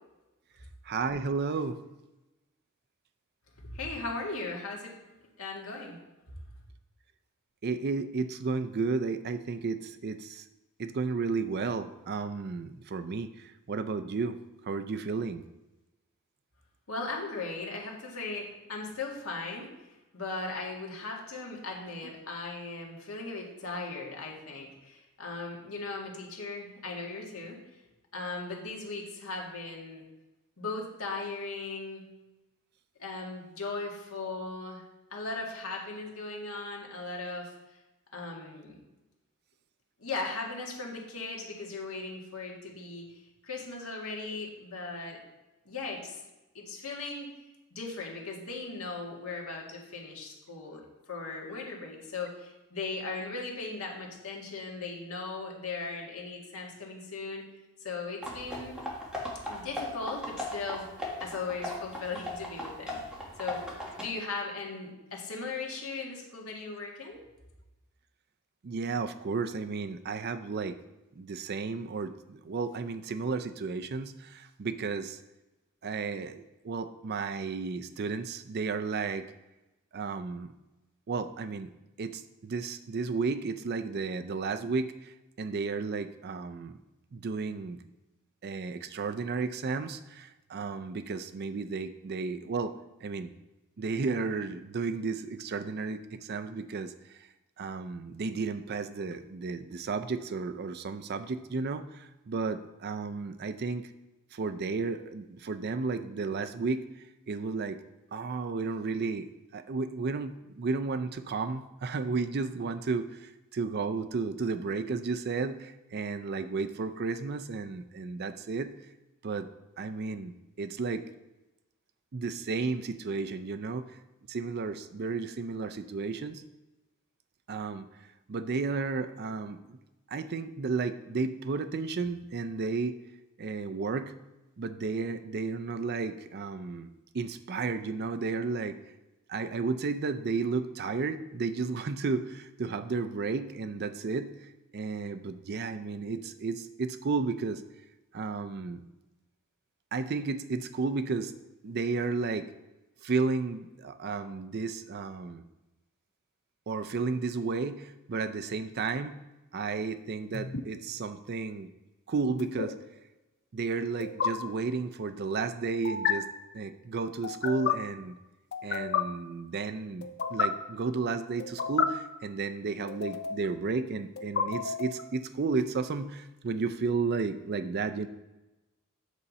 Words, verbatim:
Hi, hello. Hey, how are you? How's it um, going? It, it, it's going good. I, I think it's it's it's going really well. Um, for me. What about you? How are you feeling? Well, I'm great. I have to say I'm still fine, but I would have to admit I am feeling a bit tired, I think. Um, you know, I'm a teacher. I know you're too. Um, but these weeks have been both tiring, um, joyful, a lot of happiness going on, a lot of um, yeah, happiness from the kids because they're waiting for it to be Christmas already. But yeah, it's it's feeling different because they know we're about to finish school for winter break. So they aren't really paying that much attention. They know there aren't any exams coming soon. So it's been difficult, but still, as always, fulfilling to be with them. So do you have an, a similar issue in the school that you work in? Yeah, of course. I mean, I have like the same or well, I mean similar situations because I well, my students they are like um well, I mean, it's this this week it's like the the last week and they are like um doing uh, extraordinary exams um because maybe they they well, I mean, they are doing these extraordinary exams because um, they didn't pass the, the, the subjects or, or some subjects, you know. But um, I think for their for them, like the last week, it was like, oh, we don't really, uh, we, we don't we don't want to come. We just want to to go to to the break, as you said, and like wait for Christmas, and and that's it. But I mean, it's like the same situation, you know, similar, very similar situations um, but they are um, I think that like they put attention and they uh, work, but they they are not like um, inspired, you know. They are like I, I would say that they look tired. They just want to to have their break and that's it. Uh, but yeah, I mean, it's it's it's cool because um, I think it's it's cool because they are like feeling um, this um, or feeling this way, but at the same time I think that it's something cool because they're like just waiting for the last day and just uh, go to school and and then like go the last day to school and then they have like their break and and it's it's it's cool, it's awesome when you feel like like that, you know.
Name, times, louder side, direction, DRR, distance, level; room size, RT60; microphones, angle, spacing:
voice 1, 0.9-1.8 7.6-10.4 10.8-13.3 13.7-14.4 14.7-15.4 68.6-70.8 71.2-75.2 75.8-79.2 79.9-80.5 81.1-81.7 82.0-86.7 87.1-87.8 88.4-92.7 93.0-93.3 93.8-96.9 97.6-103.9 104.3-106.8 107.3-107.8 108.1-109.3 109.5-118.7 119.2-119.5 119.8-121.0 122.1-123.8 124.3-126.4 127.5-127.9 128.3-129.8 130.1-132.9 133.4-134.1 134.6-136.9 137.1-138.8 139.3-144.3 144.7-147.6 148.1-148.8 149.9-151.3 151.6-152.5 153.0-155.4 156.7-159.2 159.5-161.7 162.1-162.7 163.5-166.3 166.5-168.2 168.6-178.1, right 4 dB, 45° right, 10 dB, 0.4 m, -33 dB
voice 2, 3.6-4.9 5.4-6.0 16.9-19.7 20.1-27.6 28.1-30.0 30.6-32.0 33.0-34.8 35.1-37.5 38.1-38.8 40.0-45.2 45.7-46.2 46.5-47.3 47.7-50.8 51.1-57.5 57.8-58.8 59.5-60.8 61.2-63.0 63.4-63.6 64.0-67.2, left 3 dB, 70° left, -1 dB, 1.9 m, -38 dB
sound 1, 58.2-64.0, left 1 dB, 5° right, 1.8 m, -38 dB
sound 2, 160.3-160.6 162.4-162.7 164.0-164.3 165.8-166.1 167.2-167.7 168.5-169.0 170.0-170.5 171.4-171.9 172.9-173.5 174.2-175.0, left 6 dB, 45° left, 0.6 m, -30 dB
8.3 x 6.6 x 4.2 m, 1.0 s
head